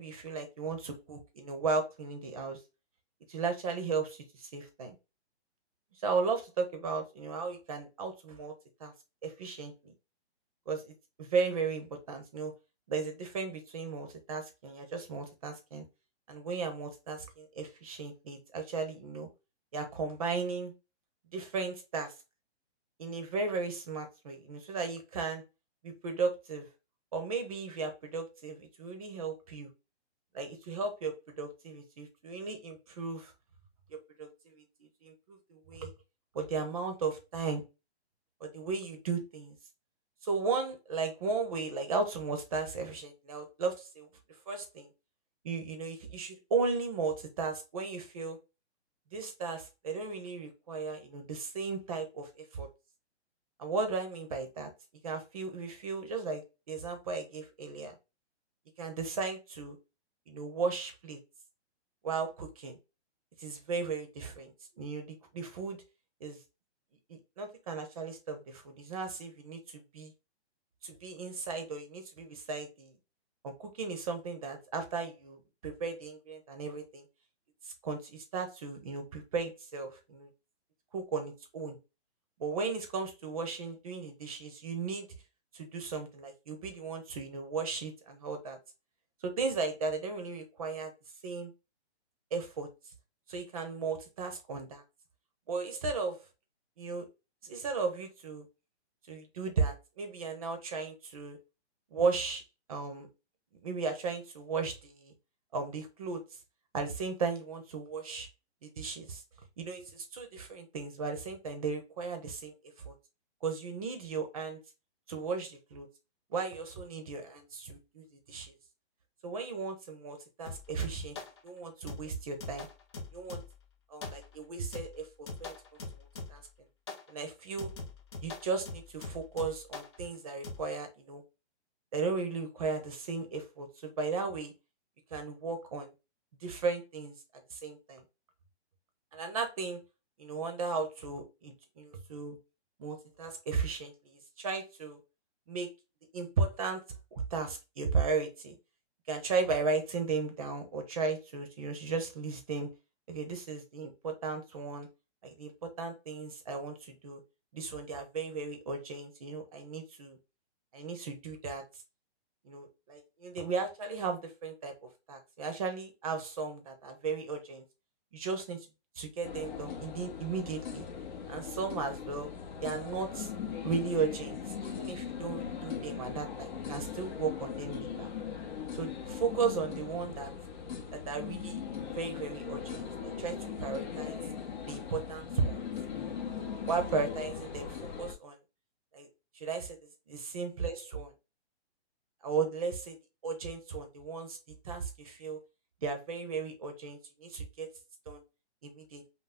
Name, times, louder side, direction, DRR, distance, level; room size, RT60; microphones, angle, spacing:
voice 1, 0.0-2.6 3.3-5.0 6.0-8.5 8.8-8.9 9.2-9.9 10.7-12.5 12.9-15.8 16.3-19.3 19.7-20.7 21.3-22.1 23.0-25.4 25.8-26.7 27.1-29.7 30.3-33.3 33.9-35.9 36.3-37.6 38.4-39.6 40.2-44.1 44.5-44.9 45.4-48.4 49.1-52.7 53.6-54.7 55.0-57.9 58.8-59.8 60.3-61.2 62.0-62.8 63.4-65.8 66.2-66.4 67.1-70.1 70.8-73.0 73.4-77.0 77.6-80.3 80.9-81.8 82.4-85.1 85.5-88.6 89.2-90.9 91.2-91.5 92.3-92.7 93.3-94.8 95.5-96.2 96.8-97.0 97.4-98.5 99.1-101.4 101.9-102.4 102.7-103.1 103.6-105.1 105.5-106.2 106.7-108.3 108.6-109.2 109.6-112.9 113.4-114.6 115.1-115.9 116.3-118.6 119.2-122.7 123.1-123.4 123.9-125.5 125.9-126.4 127.1-127.7 128.2-131.2 131.9-134.5 135.1-135.9 136.4-138.0 139.1-139.8 140.2-142.4 142.8-145.0 145.5-145.7 146.1-146.8 147.1-148.5 149.1-152.7 153.1-154.9 155.2-157.2 157.5-160.2 160.7-161.6 162.4-167.6 168.1-168.7 169.0-170.8 171.3-172.3 172.6-173.3 173.6-178.1 178.7-180.3 180.9-181.6 181.9-184.2 184.6-185.6 186.3-188.4 188.9-189.1 189.3-189.8 190.1-191.1 192.2-193.0 193.2-194.4 194.6-195.4 195.8-197.7 198.1-198.2 198.6-199.0, right 4 dB, 30° right, 6 dB, 0.9 m, -35 dB
sound 1, 120.4-121.4 121.9-123.7 124.0-124.4 124.7-126.5 126.9-127.1 127.6-130.0 130.4-130.6, left 3 dB, 25° left, 0.7 m, -43 dB
sound 2, 169.2-188.1, left 7 dB, 45° left, 1.0 m, -39 dB
5.7 x 2.2 x 3.6 m, 0.27 s
hypercardioid pair, 170°, 34 cm